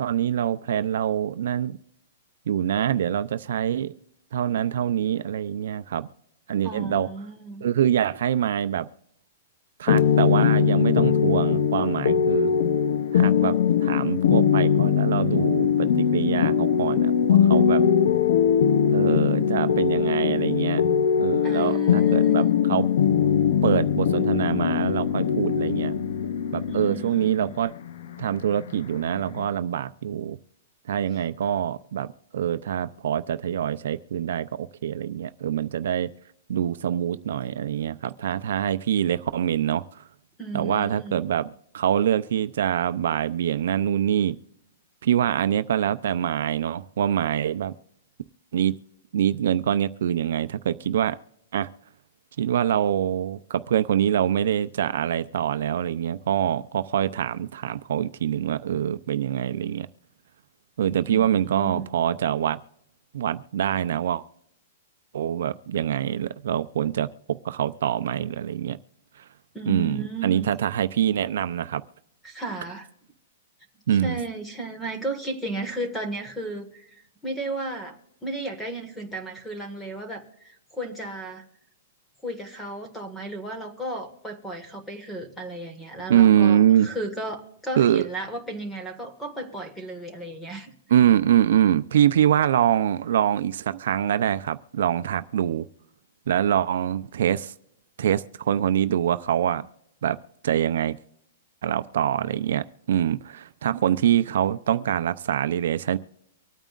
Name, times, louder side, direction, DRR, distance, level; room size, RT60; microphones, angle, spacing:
voice 1, 0.0-1.8 2.5-4.0 4.3-6.1 6.5-7.1 7.6-8.9 9.8-12.5 13.1-17.8 18.9-20.8 21.2-22.8 23.6-25.9 26.5-27.7 28.2-30.4 30.9-32.1 32.3-36.1 36.5-40.0 40.5-44.4 45.0-47.7 48.5-48.8 49.1-51.2 51.5-51.7 52.4-59.9 60.8-62.6 63.1-64.2 65.1-68.8 69.2-69.3 69.7-71.8 73.9-74.2 86.1-86.9 87.8-88.1 90.9-95.7 96.3-97.5 98.0-99.7 100.0-100.2 100.4-101.0 101.6-106.0, right 10 dB, 70° right, 12 dB, 0.5 m, -24 dB
voice 2, 6.6-7.7 21.4-22.5 26.7-27.5 40.4-41.2 61.1-61.9 69.5-70.5 72.2-72.9 73.9-81.4 82.2-90.7, right 2 dB, 5° left, 4 dB, 1.6 m, -34 dB
sound 1, 9.9-29.4, left 8 dB, 60° left, 0.6 m, -21 dB
24.5 x 9.0 x 2.5 m, 0.81 s
hypercardioid pair, 165°, 0 cm